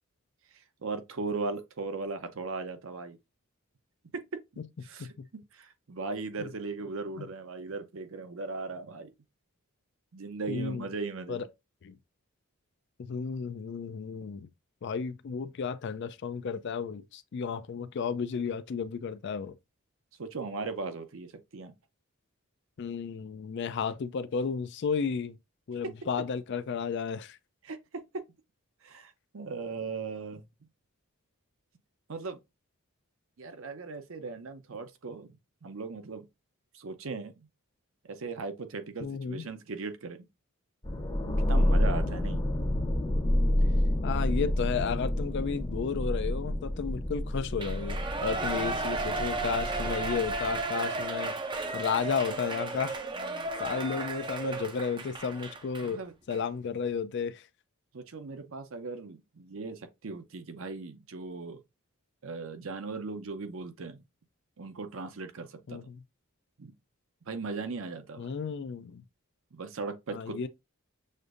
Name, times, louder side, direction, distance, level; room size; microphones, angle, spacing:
voice 1, 0.8-3.2 4.1-4.4 4.8-5.1 5.5-9.1 10.1-11.4 20.2-21.7 27.6-27.8 28.1-28.2 28.8-30.4 32.1-32.4 33.4-35.3 35.6-36.2 36.7-37.5 38.0-40.3 41.3-42.4 48.4-48.8 53.1-53.5 55.8-56.2 57.9-61.6 62.2-64.0 64.6-65.8 66.6-66.7 67.3-68.3 69.5-70.5, right 4 dB, 60° right, 0.6 m, -38 dB
voice 2, 10.5-10.9 11.3-11.5 11.8-12.0 13.1-14.5 14.8-19.6 22.8-25.3 25.7-27.4 39.0-39.4 44.0-51.4 51.7-53.0 53.6-56.0 56.3-57.4 65.7-66.0 68.2-69.0 70.1-70.5, left 6 dB, 55° left, 0.3 m, -33 dB
sound 1, 40.8-50.6, left 1 dB, 25° left, 0.8 m, -29 dB
Shout / Cheering, 47.6-55.9 56.3-56.4, right 3 dB, 20° right, 0.4 m, -34 dB
6.4 x 2.6 x 2.5 m
head